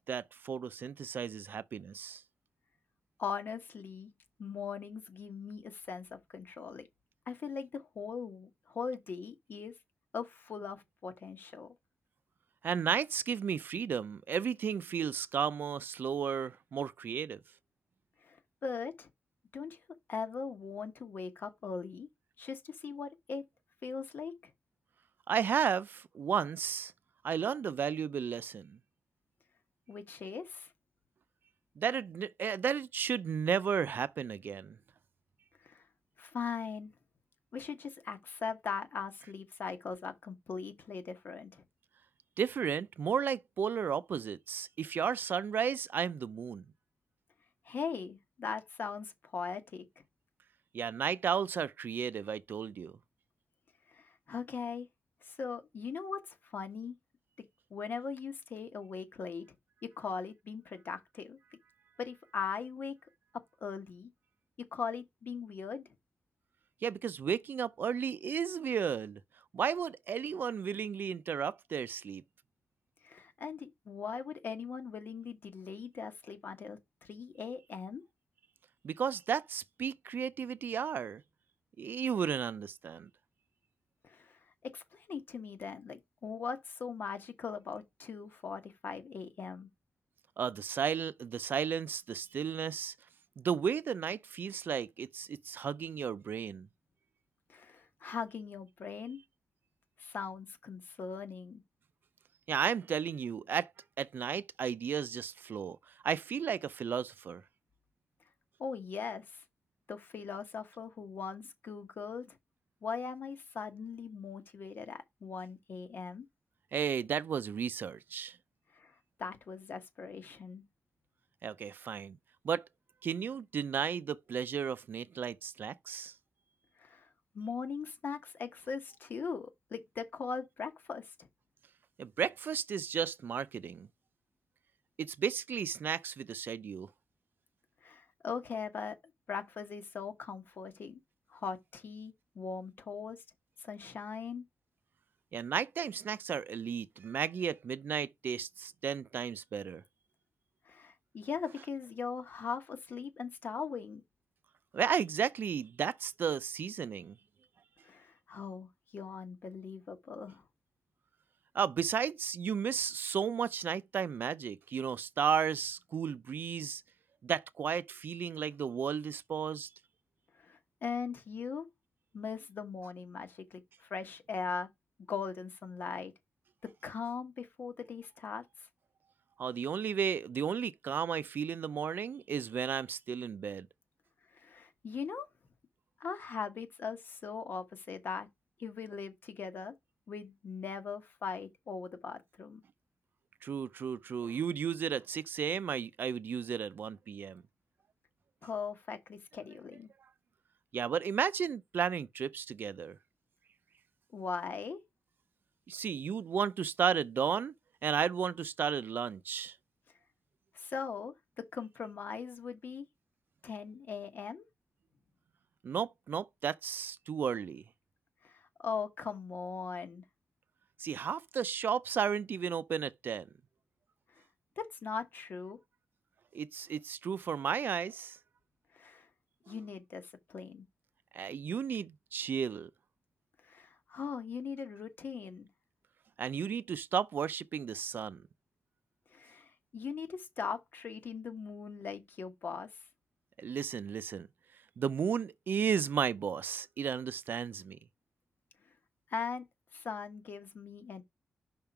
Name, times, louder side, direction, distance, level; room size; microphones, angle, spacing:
voice 1, 0.1-2.2 12.6-17.4 25.3-26.9 27.2-28.8 31.8-34.8 42.4-46.6 50.7-52.9 66.8-69.2 69.5-72.2 78.8-81.2 81.8-83.1 90.4-92.9 93.4-96.7 102.5-103.7 104.0-105.8 106.0-107.4 116.7-118.4 121.4-122.2 122.4-122.6 123.0-126.1 132.0-133.9 135.0-136.9 145.3-149.8 154.7-157.2 161.5-166.8 167.2-169.7 179.4-183.7 193.4-197.4 200.7-203.0 205.7-207.5 207.8-209.6 215.6-217.6 220.8-223.3 226.3-228.2 229.5-229.6 231.1-232.7 236.2-238.2 243.4-244.3 244.8-247.8, right 7 dB, 65° right, 0.4 m, -34 dB
voice 2, 3.2-4.1 4.4-6.9 7.3-9.7 10.1-11.7 18.2-19.1 19.5-22.1 22.4-23.4 23.8-24.5 29.9-30.7 35.6-35.8 36.2-36.9 37.5-41.6 47.6-50.0 53.9-54.9 55.2-57.0 57.7-59.5 59.8-61.4 62.0-62.9 63.6-64.1 64.7-65.8 73.0-78.0 84.0-84.4 84.7-89.7 97.5-99.2 100.0-101.6 108.6-109.4 109.9-112.4 112.8-116.3 118.7-118.9 119.2-120.6 126.8-127.1 127.3-131.3 137.8-139.0 139.3-141.0 141.3-143.2 143.6-144.4 150.6-154.0 157.8-160.4 170.4-171.7 172.1-174.7 175.1-176.1 176.6-178.7 184.3-185.3 186.0-188.3 188.6-189.7 190.1-192.6 198.4-199.9 204.1-204.8 210.5-212.9 213.4-214.4 218.2-220.0 224.1-224.2 224.6-225.6 228.7-229.1 229.5-230.6 233.4-235.5 239.1-242.8 249.1-249.4 249.7-251.0, left 6 dB, 70° left, 1.3 m, -40 dB
5.7 x 3.6 x 5.6 m
wide cardioid pair, 120°, 4 cm